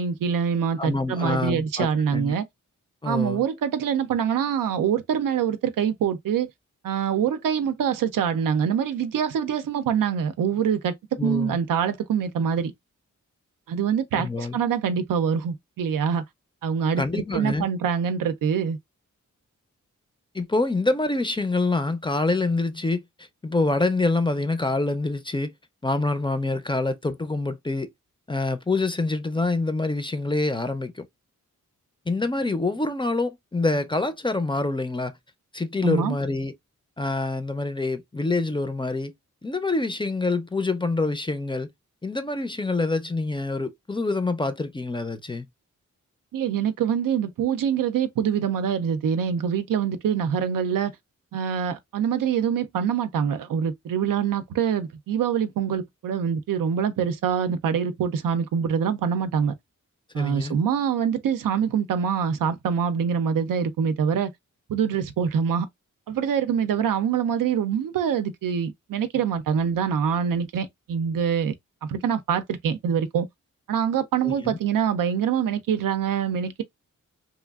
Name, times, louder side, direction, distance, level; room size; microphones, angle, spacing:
voice 1, 0.0-2.4 3.0-6.5 6.8-11.0 11.2-12.7 13.7-16.2 16.6-18.8 35.8-36.2 46.3-50.9 51.3-59.5 60.1-64.3 64.7-65.7 66.1-71.5 71.8-73.3 73.7-76.6, right 7 dB, 85° right, 0.5 m, -25 dB
voice 2, 0.8-2.4 3.0-3.4 11.2-11.6 14.2-14.6 17.0-17.7 20.3-25.5 25.8-27.9 28.3-31.1 32.1-35.2 35.5-36.5 37.0-39.1 39.4-41.7 42.0-45.5 60.2-60.6 74.2-74.6, left 3 dB, 15° left, 0.4 m, -26 dB
3.0 x 2.4 x 2.3 m
cardioid pair, 55°, 32 cm